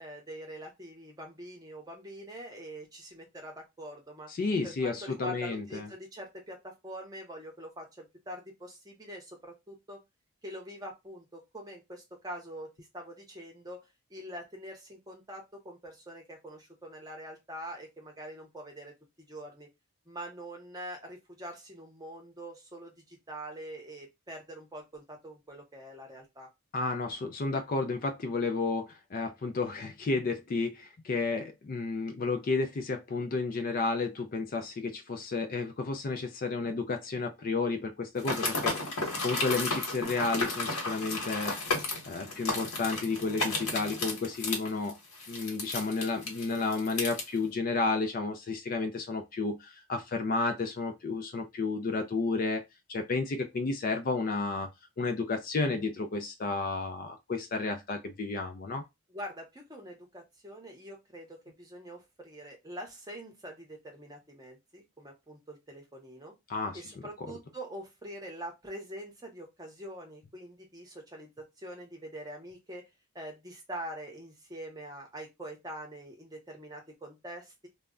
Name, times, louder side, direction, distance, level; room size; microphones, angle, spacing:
voice 1, 0.0-4.3 4.6-10.0 10.4-13.8 14.1-18.9 19.3-19.7 20.1-26.5 59.1-66.3 66.7-72.9 73.1-77.7, right 1 dB, 15° right, 0.7 m, -44 dB
voice 2, 4.3-5.9 26.7-38.8 39.2-41.6 42.1-45.0 45.3-52.6 52.9-54.7 55.0-58.8 66.5-66.8 67.2-67.3, left 3 dB, 40° left, 0.3 m, -32 dB
sound 1, 38.2-47.2, left 2 dB, 80° left, 1.1 m, -33 dB
2.2 x 2.1 x 3.5 m
head